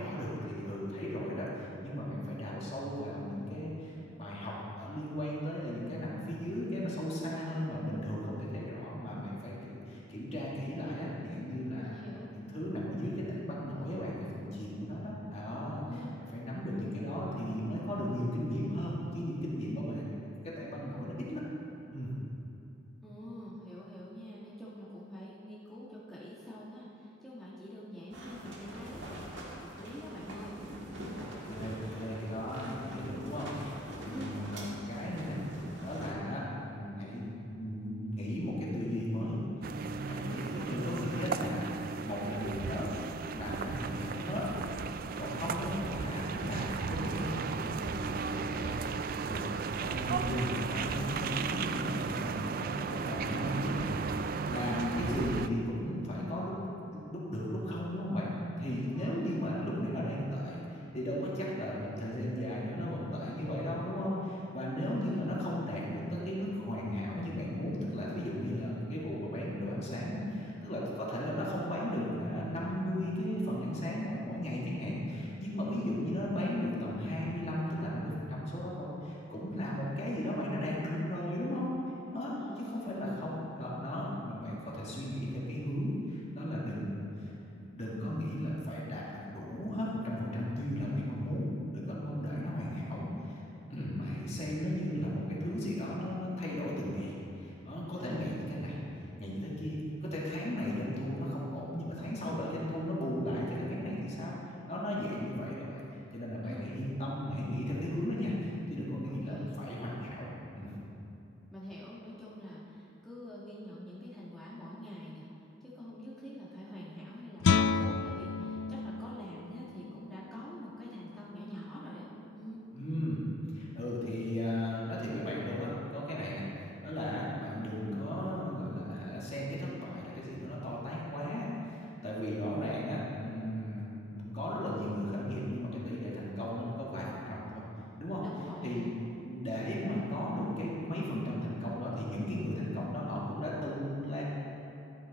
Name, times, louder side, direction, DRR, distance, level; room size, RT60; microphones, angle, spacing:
voice 1, 0.0-12.0 12.3-15.9 16.3-20.2 20.4-21.4 21.9-22.1 31.4-35.4 35.8-39.4 40.0-41.7 42.0-42.9 43.3-44.5 45.2-48.8 49.3-56.5 56.9-81.7 82.1-82.4 82.7-93.4 93.7-110.7 122.7-123.2 123.5-126.5 126.8-137.6 138.0-138.2 138.6-138.9 139.1-144.2, left 1 dB, 35° left, -6 dB, 2.1 m, -36 dB
voice 2, 11.8-12.3 15.8-16.2 23.0-29.3 29.5-30.6 34.0-34.3 40.2-40.8 48.2-48.7 58.9-59.3 64.8-65.4 82.4-82.9 98.0-98.2 106.4-106.7 109.1-109.5 111.5-122.1 122.3-122.6 138.2-139.0, equal, ahead, -9 dB, 1.5 m, -46 dB
sound 1, 28.1-36.1, equal, 65° right, 1.8 m, -44 dB
sound 2, 39.6-55.5, right 5 dB, 45° right, 0.3 m, -35 dB
Guitar, 117.4-123.0, left 5 dB, 70° left, 0.3 m, -34 dB
13.0 x 8.7 x 4.2 m, 2.8 s
head